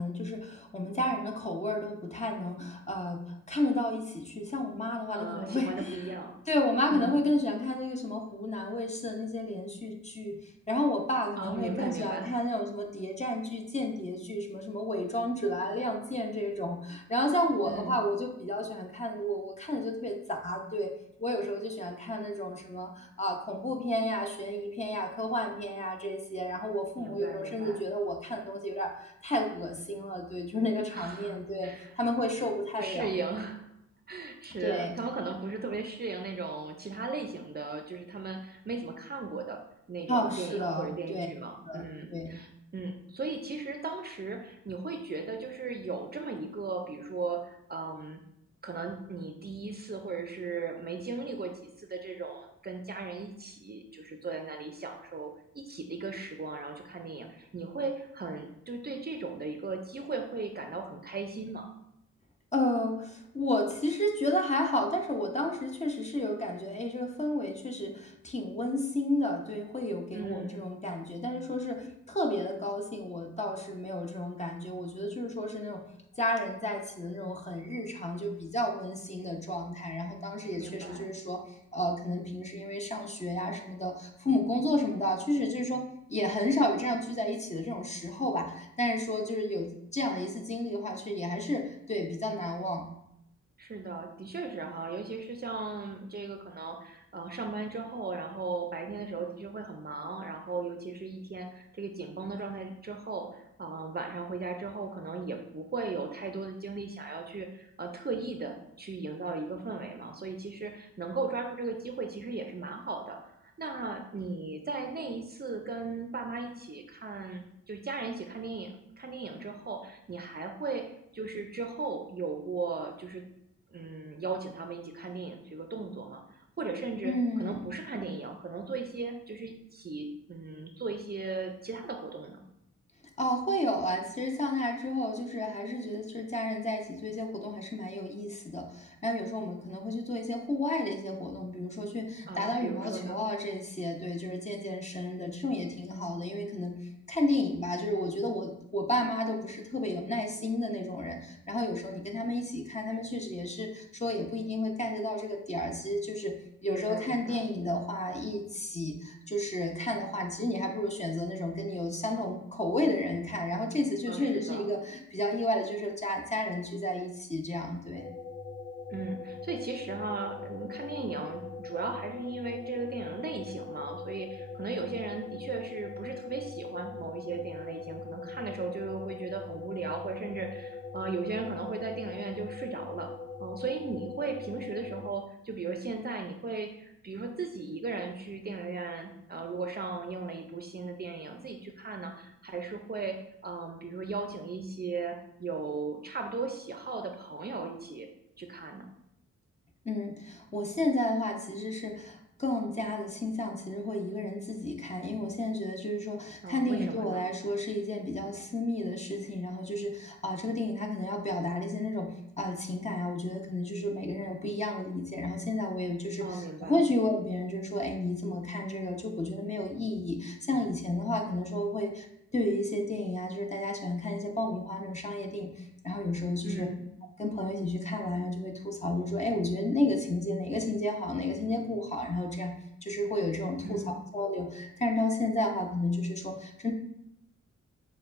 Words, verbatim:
嗯，就是我们家人的口味儿都不太能，呃，看得到一起去。像我妈的话，她可能会呃喜欢的不一样。对，我妈可能会更喜欢看那个什么湖南卫视的那些连续剧，然后我爸可能哦，会明白更喜欢明白。看那种什么谍战剧、间谍剧，什么什么伪装者啊、亮剑这种。然后像我的话，嗯。我就比较喜欢看我我看的就特别杂，对。我有时候就喜欢看那种什么，啊，恐怖片呀、悬疑片呀、科幻片呀这些，然后我父母明白有时候甚至觉明白。得我看的东西有点儿太恶心了，对，就是那个场面，对，他们会受不不太了。适应。是，他对。们可能不是特别适应那种其他类型的，就是他们没怎么看过的那哦，种电是的，影或者电视对，剧嘛。嗯，对。嗯，所以其实当时你会觉得就是有这么一个，比如说，嗯，可能你第一次或者是没经历过几次的这种跟家人一起就是坐在那里享受一起的一个时光，然后去看电影，你会很就对这种的一个机会会感到很开心吗？呃，我其实觉得还好，但是我当时确实是有感觉，哎，这个氛围确实挺温馨的，对，会有给我这种嗯。感觉。但是说是特别地高兴，我倒是没有这种感觉。我觉得就是说是那种家人在一起的那种很日常，就比较温馨的状态。然后当时也确实就是明白。说，呃，可能平时因为上学呀什么的，父母工作什么的，确实就是说也很少有这样聚在一起的这种时候吧。但是说就是有这样的一次经历的话，却也还是，对，比较难忘。是的，的确是哈。尤其是像这个可能，呃，上班之后，然后白天的时候的确会很忙，然后尤其是一天这个紧绷的状态之后，呃，晚上回家之后可能也不会有太多的精力想要去，呃，特意地去营造一个氛围嘛。所以其实能够抓住这个机会其实也是蛮好的。那你在那一次跟爸妈一起看就家人一起看电影看电影之后，你还会就是之后有过就是，嗯，邀请他们一起看电影这个动作吗？或者甚至可能不是嗯。看电影，可能做一些就是一起，嗯，做一些其他的活动呢？哦，会有啊。其实长大之后就是还是觉得就是家人在一起做一些活动还是蛮有意思的。然后有时候我们可能会去做一些户外的一些活动，比如说去打啊，比打羽毛如说呢？球啊这些，对，就是健健身的，这种也挺好的。因为可能看电影吧，就是我觉得我我爸妈都不是特别有耐心的那种人，然后有时候你跟他们一起看，他们确实也是说也不一定会 get 到这个点儿。其实就是有时候明白明白。看电影的话，一起就是看的话，其实你还不如选择那种跟你有相同口味的人看。然后这次就嗯，确实是一个是的。比较意外的，就是家家人聚在一起这样，对。嗯，所以其实哈，嗯，看电影主要还是因为这个电影类型嘛，所以可能有些人的确是不是特别喜欢某一些电影类型，可能看的时候就会觉得很无聊，或者甚至，呃，有些人可能会在电影院就睡着了。呃，所以你会平时的时候，就比如现在你会比如说自己一个人去电影院，呃，如果上映了一部新的电影自己去看呢？还是会，呃，比如说邀请一些有差不多喜好的朋友一起去看呢？嗯，我现在的话其实是更加地倾向其实会一个人自己看。因为我现在觉得就是说看嗯，为电影对我来什么呢？说是一件比较私密的事情，然后就是，啊，这个电影它可能要表达的一些那种，啊，情感啊，我觉得可能就是每个人有不一样的理解。然后现在我也就是哦，明白。不会去问别人，就是说，哎，你怎么看这个，就我觉得没有意义。像以前的话可能说会对于一些电影啊，就是大家喜欢看一些爆米花那种商业电影，然后有时候就是嗯。跟朋友一起去看完，然后就会吐槽，就说，哎，我觉得那个情节哪个情节好，哪个情节不好，然后这样就是会有这种吐槽嗯。交流。但是到现在的话可能就是说真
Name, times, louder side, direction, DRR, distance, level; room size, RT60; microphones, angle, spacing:
voice 1, 0.0-6.1 6.5-20.9 21.2-33.1 34.6-35.0 40.1-41.3 41.6-42.4 62.5-75.8 76.2-85.8 86.1-92.9 127.0-127.7 133.2-146.8 147.1-156.3 156.6-168.1 199.8-222.1 222.3-226.7 227.2-232.5 232.8-236.7, left 1 dB, 25° left, 3 dB, 0.6 m, -32 dB
voice 2, 5.1-6.4 6.9-7.2 11.4-12.3 17.6-18.1 27.0-27.8 30.9-32.0 32.8-33.7 34.1-39.6 39.9-42.5 42.7-48.2 48.6-61.7 70.1-70.7 80.6-81.1 93.6-123.3 123.7-126.2 126.6-127.1 127.4-132.4 142.3-143.2 156.7-157.5 164.1-164.6 168.9-183.1 183.4-193.2 193.4-198.1 198.4-198.9 206.4-207.3 216.2-216.8 226.4-226.9 233.6-234.1, right 4 dB, 35° right, 4 dB, 0.5 m, -37 dB
sound 1, 167.9-185.1, left 4 dB, 5° left, 1.3 m, -41 dB
6.4 x 2.2 x 2.5 m, 0.77 s
cardioid pair, 70°, 29 cm